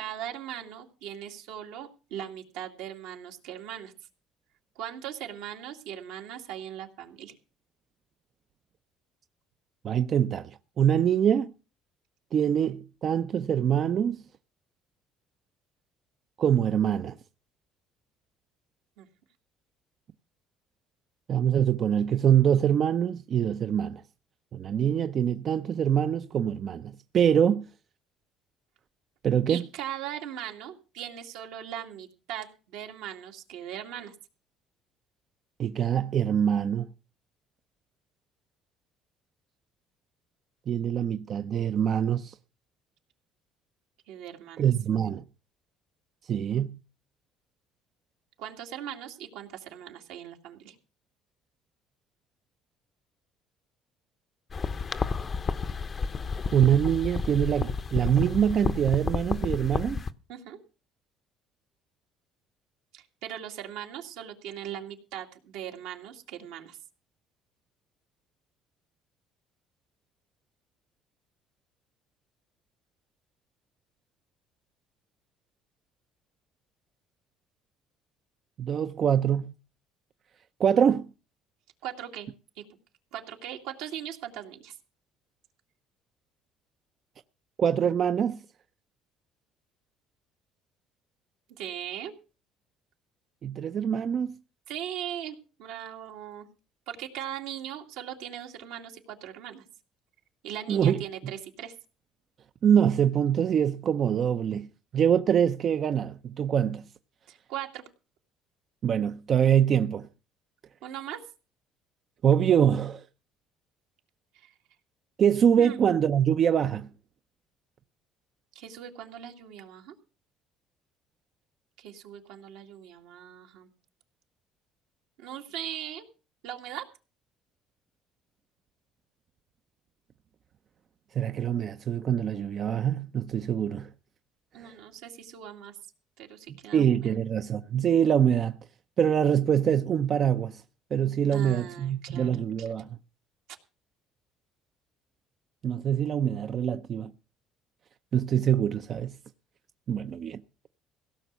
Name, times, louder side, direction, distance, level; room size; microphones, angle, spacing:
voice 1, 0.0-3.9 4.8-7.4 19.0-19.1 29.5-34.1 44.1-44.7 48.4-50.8 60.3-60.6 62.9-66.8 81.8-82.3 83.1-84.7 91.6-92.1 94.7-96.5 96.9-99.6 100.4-101.7 107.3-107.8 110.8-111.2 114.3-114.5 115.6-115.8 118.5-119.9 121.8-123.7 125.2-126.0 126.4-126.9 134.5-135.7 136.2-137.2 141.3-142.7, right 10 dB, 85° right, 2.2 m, -39 dB
voice 2, 9.8-11.5 12.3-14.2 16.4-17.2 21.3-24.0 24.5-27.7 29.2-29.7 35.6-36.9 40.7-42.4 44.6-45.2 46.2-46.8 56.5-60.0 78.6-79.5 80.6-81.1 87.6-88.4 93.4-94.4 100.7-101.0 102.6-104.7 104.9-106.9 108.8-110.1 112.2-113.0 115.2-116.9 131.1-133.9 134.6-134.7 136.5-138.6 139.0-140.6 140.9-142.9 145.6-147.1 148.1-149.1 149.9-150.4, right 9 dB, 50° right, 0.6 m, -24 dB
sound 1, 54.5-60.1, left 5 dB, 35° left, 0.7 m, -31 dB
17.0 x 6.1 x 8.1 m
cardioid pair, 95°, 0 cm